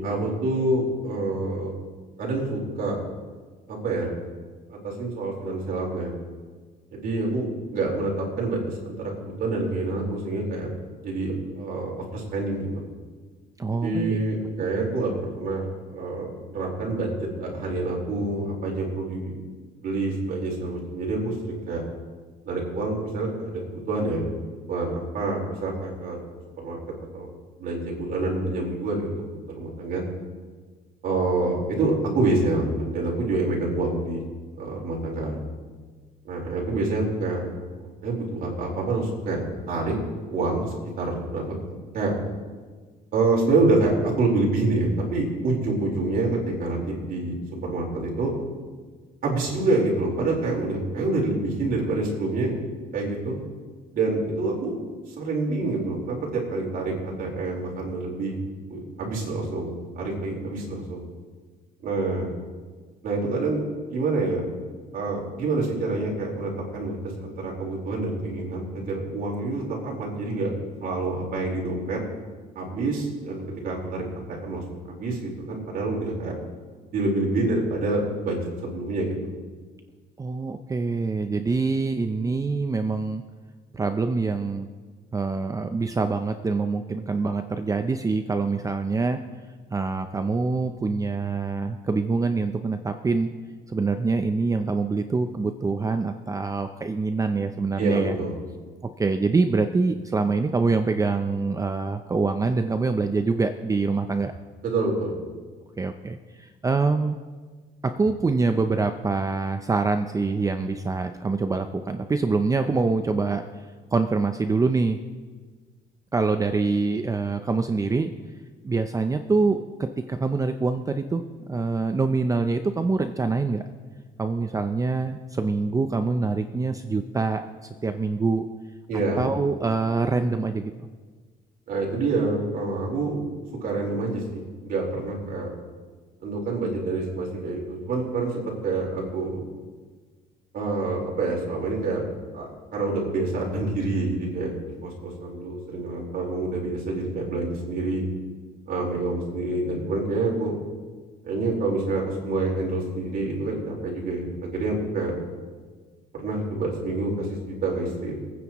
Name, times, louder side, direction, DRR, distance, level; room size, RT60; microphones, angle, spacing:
voice 1, 0.0-1.7 2.2-3.0 3.7-4.1 4.7-6.1 6.9-10.7 11.0-12.8 13.7-17.1 17.4-19.4 19.8-21.8 22.4-26.2 26.6-26.8 27.1-27.3 27.6-29.1 29.5-30.0 31.0-34.2 34.6-35.4 36.2-37.4 38.0-39.4 39.7-39.9 40.3-40.7 41.0-42.1 43.1-48.3 49.2-53.4 53.9-54.7 55.2-58.4 58.7-61.0 61.8-62.3 63.0-63.6 63.9-64.5 64.9-70.5 70.8-72.0 72.5-76.4 76.9-79.1 97.8-98.3 104.6-105.1 128.9-129.2 131.7-133.2 133.6-135.5 136.2-139.4 140.5-142.0 142.3-142.5 142.7-148.0 148.7-150.5 151.2-155.2 156.1-158.2, right 2 dB, 60° right, -2 dB, 4.5 m, -27 dB
voice 2, 13.6-14.2 14.6-14.7 80.2-83.2 83.7-84.7 85.1-89.2 89.7-93.3 93.7-98.1 99.0-104.3 105.8-107.2 107.8-113.4 113.9-115.0 116.1-118.1 118.6-119.6 120.1-123.6 124.2-127.4 127.8-128.5 129.2-130.7, right 4 dB, 20° right, 7 dB, 0.7 m, -25 dB
26.0 x 9.6 x 3.1 m, 1.4 s
cardioid pair, 110°, 17 cm